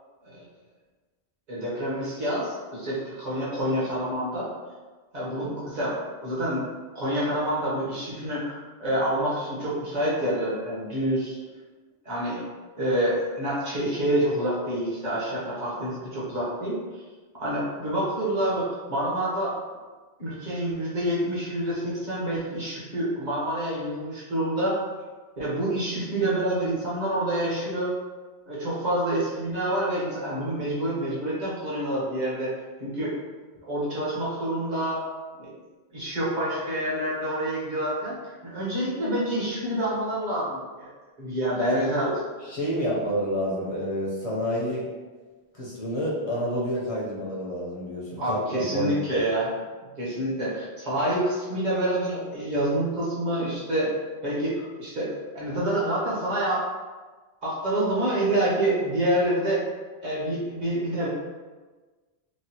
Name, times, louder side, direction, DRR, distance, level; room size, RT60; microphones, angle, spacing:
voice 1, 1.5-4.5 5.1-6.6 6.9-11.4 12.0-12.4 12.8-16.8 17.3-19.6 20.2-24.8 25.4-28.0 28.5-32.5 32.8-33.1 33.6-35.0 35.4-35.5 35.9-40.9 41.2-42.1 48.2-49.5 50.0-53.9 54.2-56.7 57.4-59.6 60.0-61.1, right 1 dB, 45° right, -7 dB, 1.1 m, -27 dB
voice 2, 41.6-42.1 42.4-44.9 45.5-49.2, equal, 40° left, -5 dB, 0.6 m, -29 dB
3.2 x 2.4 x 2.7 m, 1.3 s
omnidirectional pair, 1.1 m